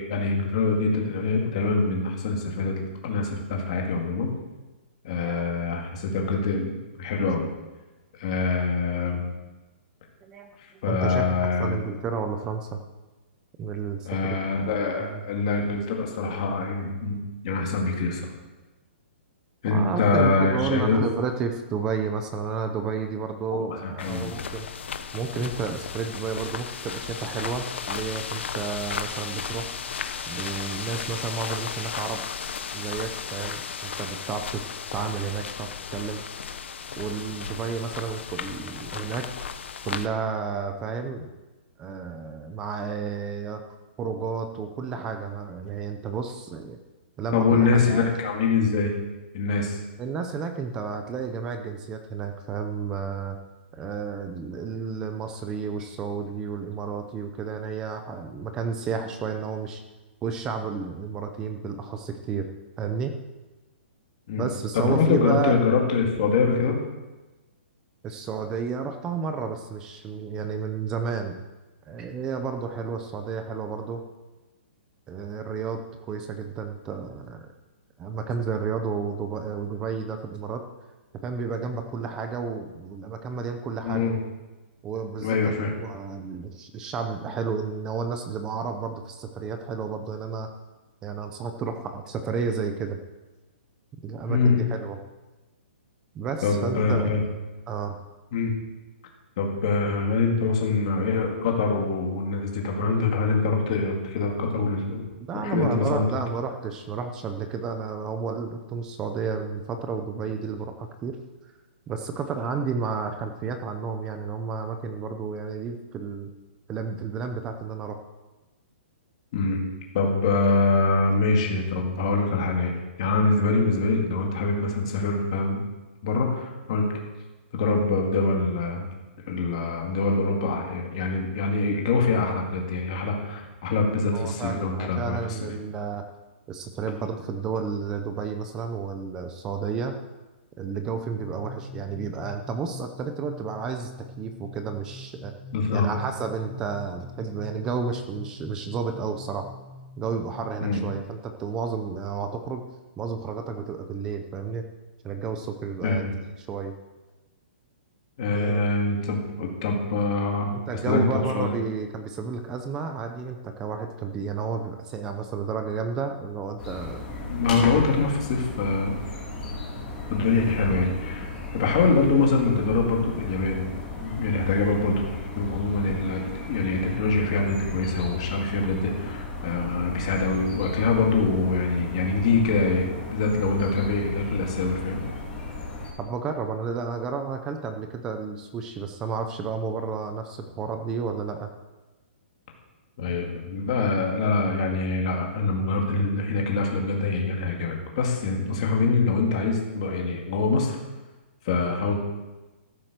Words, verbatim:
يعني الرياضة دي ادّت تقريبًا تقريبًا من أحسن السفرات اللي أنا سافرتها في حياتي عمومًا، آآ حسيتها بجد حلوة أوي. آآ ف أنت شايف أحسن إنجلترا والّا فرنسا من السفرات آآ لأ ال إنجلترا الصراحة يعني أحسن بكتير الصراحة. أنت آه ممكن نقول شايف أنا نفس خبرتي في دبي مثلًا، أنا دبي دي برضه آه مثلًا آه آه. ممكن ممكن أنت سفرية دبي برضه ممكن تبقى شايفها حلوة، ليه؟ عشان أنت مثلًا بتروح الناس مثلًا معظم الناس هناك عرب زيك فاهم، أنت بتعرف تتعامل هناك بتعرف تتكلم، ودبي مثلًا كل هناك كلها فاهم آآ مع خروجات وكل حاجة ما يعني أنت بُص طب لامّة كل حاجة والناس هناك. هناك عاملين إزاي؟ الناس الناس هناك انت هتلاقي جميع الجنسيات هناك فاهم آه، آه، المصري والسعودي والاماراتي وكده يعني هي مكان سياحي شويه ان هو مش والشعب الاماراتيين بالاخص كتير فاهمني. بس إمم. بس طب هو برضه في جرّبت بقى جرّبت السعودية قبل كده؟ السعوديه رحتها مره بس مش يعني من زمان. آه، هي برضو حلوه السعوديه حلوه برضو. آه، الرياض كويسه جدا انت مكان زي الرياض ودبي ودبي ده في الامارات انت فاهم بيبقى جنبك كل حاجه والمكان مليان كل حاجه. إمم. وبالذات أيوه برضو فاهم. الشعب بيبقى حلو ان هو الناس اللي بقى عرب برضو في السفريات حلوه برضو ان انا يعني انصحك تروح في سفريه زي كده. الاماكن دي إمم. حلوه بس طب فانت اه إمم. طب هل أنت مثلًا إيه قطر والناس دي طب هل أنت هل أنت رُحت قبل كده قطر وال لا انا والحاجات ما دي ما مثلًا رحت لا ما رحتش ما رحتش قبل كده انا هو اللي رحت من السعوديه من فتره ودبي دي اللي بروحها كتير. بس قطر عندي مع خلفيات عنهم يعني ان هم اماكن برضو يعني دي في ال- في البلان في البلان بتاعت ان انا اروح. إمم. طب آه، ماشي طب هاقول لك على حاجة يعني أنا بالنسبة لي بالنسبة لي لو أنت حابب مثلًا تسافر فاهم برّه حاول تجرّب دول ال دول أوروبا يعني يعني الجو فيها أحلى بجد يعني أحلى أحلى بالذات في هو الصيف لو فعلا أنت هو رايح في فعلا الصيف. ال- السفريات برضه في الدول زي دبي مثلا والسعودية الجو فيهم بيبقى وحش يعني بيبقى انت بص اكتر الوقت بتبقى عايز تكييف وكده مش يعني على بالضبط. حسب انت بتحب يعني الجو مش مش مش ظابط قوي الصراحة. الجو بيبقى حر هناك إمم. شوية فانت بتبقى معظم لو هتخرج معظم خروجاتك بتبقى بالليل فاهمني عشان الجو الصبح بيبقى أيوه. تقيل شوية. آآ طب طب آه، انت الجو أسألك بقى طب بره سؤال بي... كان بيسبب لك ازمه عادي انت كواحد كان بي... يعني هو بيبقى ساقع مثلا بدرجه جامده اللي هو انت. ما لو أنت هتروح في الصيف آه، الدنيا حلوة يعني بحاول برضه مثلا تجرب برضه اليابان يعني هتعجبك برضه عموما ال- يعني التكنولوجيا فيها بجد كويسة والشعب فيها بجد آه، بيساعد أوي وأكلها برضه يعني يعني جديد كده بالذات لو أنت بتحب الأكل الآسيوي فاهم. طب ما اجرب انا ده انا جرب انا اكلت قبل كده السوشي بس انا ما اعرفش بقى هو بره نفس الحوارات دي ولا لا. أيوة. لا لا يعني لا أنا مجرد ال- هناك الأكل بجد يعني يعني هيعجبك بس يعني نصيحة مني لو أنت عايز تبقى يعني جوه مصر فحاول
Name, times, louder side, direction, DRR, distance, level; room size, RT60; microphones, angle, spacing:
voice 1, 0.0-4.4 5.0-7.5 8.2-9.2 10.8-11.8 14.1-18.3 19.6-21.0 23.8-24.4 47.3-49.0 49.3-49.8 64.3-64.5 64.7-66.8 83.8-84.2 85.2-85.7 94.3-94.6 96.4-97.2 98.3-98.5 99.4-105.0 105.3-106.1 119.3-119.6 119.9-122.7 123.0-125.6 126.0-126.9 127.5-128.9 129.3-135.5 145.5-145.9 150.6-150.8 155.8-156.2 158.2-160.5 160.9-161.0 161.3-161.5 167.3-169.0 170.1-173.7 174.0-175.0 175.4-185.1 193.0-200.8 201.4-202.0, left 4 dB, 30° left, 0 dB, 2.1 m, -24 dB
voice 2, 10.2-12.8 13.6-14.4 15.0-15.2 19.7-24.7 25.1-29.7 30.3-32.2 32.7-34.6 34.9-36.2 37.0-39.3 39.8-41.3 41.8-43.7 44.0-46.8 47.2-48.1 50.0-53.4 53.7-59.8 60.2-62.5 62.8-63.1 64.4-65.6 68.0-71.4 71.9-74.0 75.1-75.8 76.1-77.5 78.0-80.6 81.2-84.1 84.8-90.5 91.0-93.0 94.0-95.0 96.1-97.1 97.7-98.0 105.3-111.2 111.9-116.3 116.7-118.0 134.1-136.1 136.5-140.0 140.6-145.3 145.7-149.5 150.0-152.6 153.0-154.6 155.0-156.0 156.5-156.7 158.3-158.6 160.5-167.0 167.6-167.7 170.3-170.4 186.0-191.5, right 5 dB, 10° right, 7 dB, 0.6 m, -31 dB
sound 1, 24.0-40.1, left 7 dB, 70° left, 1.0 m, -35 dB
sound 2, 141.1-151.0, left 1 dB, 55° right, 2.4 m, -42 dB
sound 3, 166.6-185.9, left 3 dB, 15° left, 2.6 m, -35 dB
13.5 x 7.6 x 6.7 m, 1.2 s
hypercardioid pair, 180°, 7 cm